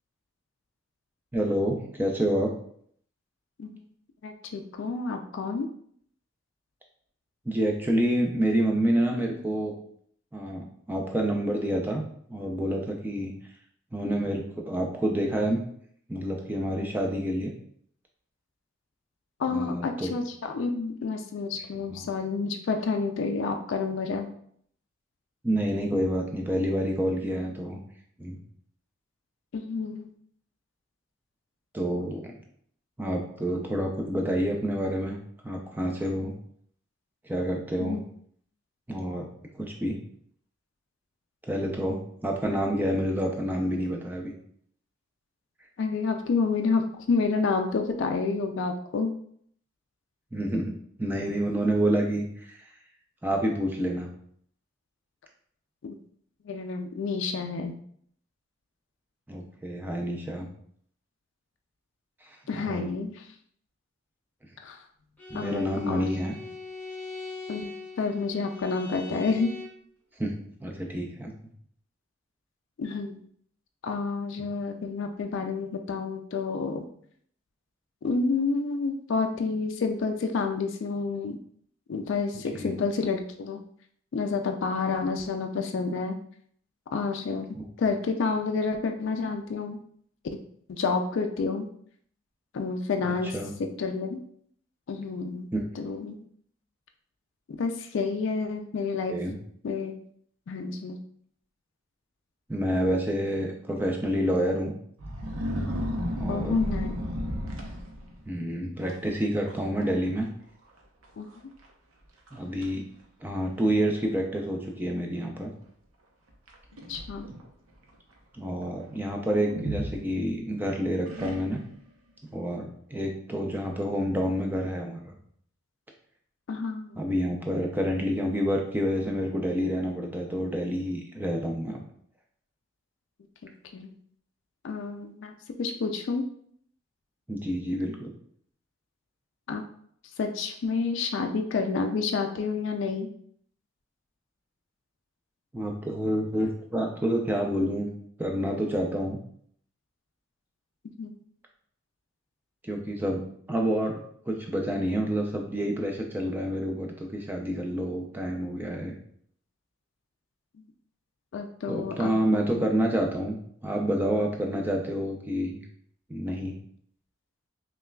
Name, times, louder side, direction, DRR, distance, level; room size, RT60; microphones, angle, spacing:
voice 1, 1.3-2.5 7.5-9.8 10.3-12.0 12.3-13.3 13.9-15.6 16.1-17.5 19.5-20.2 21.9-22.0 25.4-27.8 28.2-28.4 31.7-32.4 33.0-35.2 35.4-36.3 37.2-38.0 38.9-39.3 39.5-40.0 41.5-44.3 50.3-50.7 51.0-52.6 53.2-54.1 59.3-60.5 62.6-62.9 65.3-66.3 69.1-69.2 70.2-70.3 70.6-71.3 82.5-82.7 87.6-87.7 93.3-93.5 95.5-95.6 99.1-99.4 102.5-104.7 106.2-106.5 108.3-110.3 112.3-112.8 113.2-115.5 118.3-121.6 122.3-125.1 127.0-131.8 137.3-138.1 145.5-147.9 148.2-149.2 152.6-158.9 161.7-165.6 166.1-166.5, equal, 10° right, 1 dB, 0.4 m, -28 dB
voice 2, 4.2-5.7 19.4-24.3 29.5-30.1 37.8-38.0 45.8-49.1 55.8-56.0 56.4-57.8 62.5-63.3 64.6-64.8 65.3-66.1 67.5-69.5 72.8-73.2 73.8-76.9 78.0-81.4 81.9-83.6 84.1-86.2 86.9-89.8 90.7-91.7 92.5-94.2 94.9-95.5 95.8-96.2 97.6-99.2 99.6-99.9 100.5-101.0 106.3-106.9 111.2-111.3 116.9-117.3 126.5-126.9 133.4-133.9 134.6-135.3 135.6-136.2 139.5-139.6 140.2-143.1 150.8-151.2 161.3-162.1 162.6-162.7, left 4 dB, 65° left, 5 dB, 0.3 m, -29 dB
Bowed string instrument, 65.2-69.9, left 4 dB, 10° left, 0.8 m, -41 dB
sound 1, 105.0-108.3 108.9-109.1 109.5-109.9 110.2-110.3 111.0-111.1 111.6-111.7 112.3-112.7 113.5-113.6 116.5-117.5 119.5-120.6 121.1-121.8, equal, 90° right, 0.7 m, -33 dB
5.4 x 2.3 x 2.2 m, 0.63 s
head